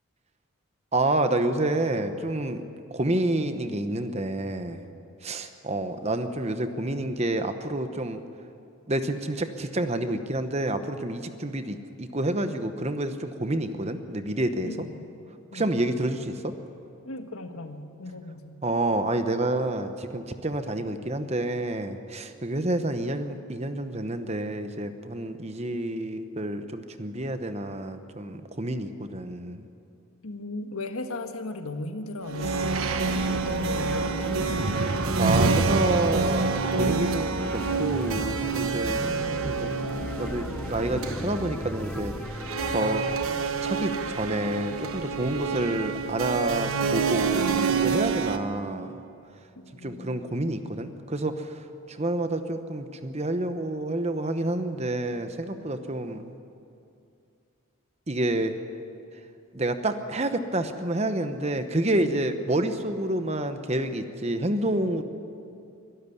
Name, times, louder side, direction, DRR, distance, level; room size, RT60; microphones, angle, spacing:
voice 1, 0.9-2.6 2.9-4.8 5.2-8.2 8.9-14.7 15.5-16.5 18.6-29.7 35.2-36.5 36.8-39.0 39.4-39.7 40.2-43.1 43.6-49.0 49.8-56.3 58.1-58.5 59.5-65.0, right 1 dB, 30° right, 9 dB, 1.0 m, -29 dB
voice 2, 14.6-15.0 15.5-15.7 17.0-18.6 30.2-33.0 33.3-34.7 49.5-50.3, left 2 dB, 80° left, 6 dB, 1.5 m, -37 dB
sound 1, 32.3-48.4, right 4 dB, 75° right, 1.1 m, -27 dB
sound 2, 32.4-43.3, equal, 5° left, 0.7 m, -37 dB
sound 3, 33.1-42.2, left 1 dB, 35° left, 1.8 m, -39 dB
23.0 x 12.5 x 10.0 m, 2.5 s
head